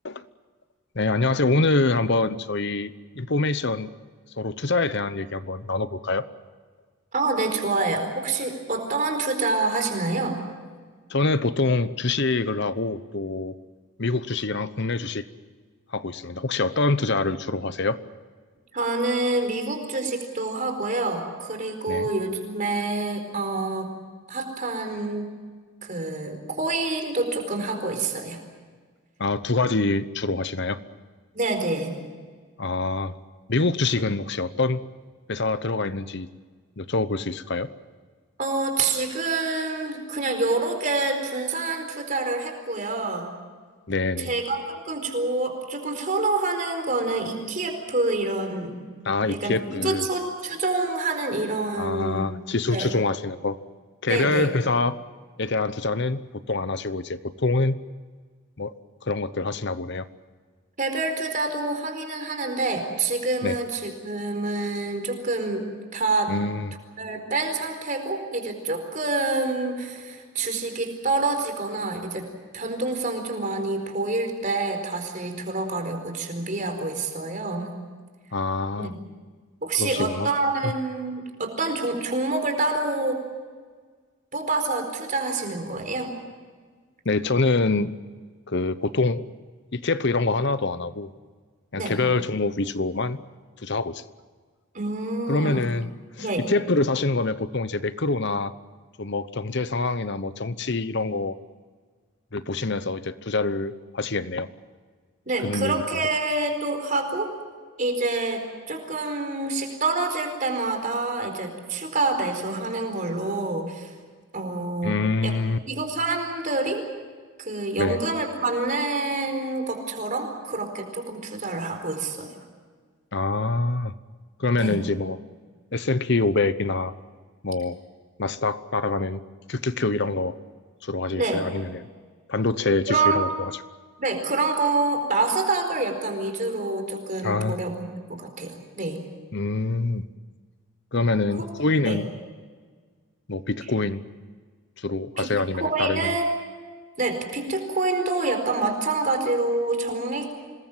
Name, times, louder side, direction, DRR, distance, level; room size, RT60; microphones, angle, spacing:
voice 1, 0.9-3.9 4.4-6.3 11.1-13.5 14.0-15.3 15.9-18.0 21.9-22.1 29.2-30.8 32.6-33.1 33.5-34.8 35.3-36.3 36.8-37.7 43.9-44.3 49.0-50.0 51.8-53.6 54.0-55.0 55.4-56.2 56.5-57.8 58.6-58.7 59.0-60.1 63.4-63.6 66.3-66.7 78.3-78.9 79.8-80.3 80.6-80.7 87.0-87.9 88.5-89.2 89.7-91.1 91.7-93.2 93.6-94.0 95.3-95.9 96.2-98.5 99.0-101.3 102.3-104.5 105.4-105.8 114.8-115.6 117.8-118.0 123.1-123.9 124.4-125.2 125.7-126.9 127.4-127.8 128.2-129.2 129.5-130.4 130.8-131.9 132.3-133.3 137.2-137.6 139.3-140.0 140.9-142.1 143.3-144.0 144.8-146.1, left 3 dB, 50° left, 14 dB, 0.9 m, -25 dB
voice 2, 7.1-10.4 18.7-23.9 24.3-25.3 25.8-28.4 31.3-31.9 38.4-43.3 44.2-48.7 49.3-52.3 52.7-52.9 54.1-54.5 60.8-66.3 67.0-72.3 72.5-77.7 78.8-79.0 79.6-83.2 84.3-86.1 91.7-92.0 94.7-95.6 96.2-96.5 105.3-107.3 107.8-113.9 114.3-114.9 115.2-115.3 115.7-116.9 117.4-122.3 124.6-124.8 131.2-131.5 132.9-133.2 134.0-139.0 141.8-142.0 145.2-146.3 147.0-150.3, right 3 dB, 35° right, 5 dB, 4.5 m, -27 dB
26.5 x 21.0 x 7.4 m, 1.5 s
head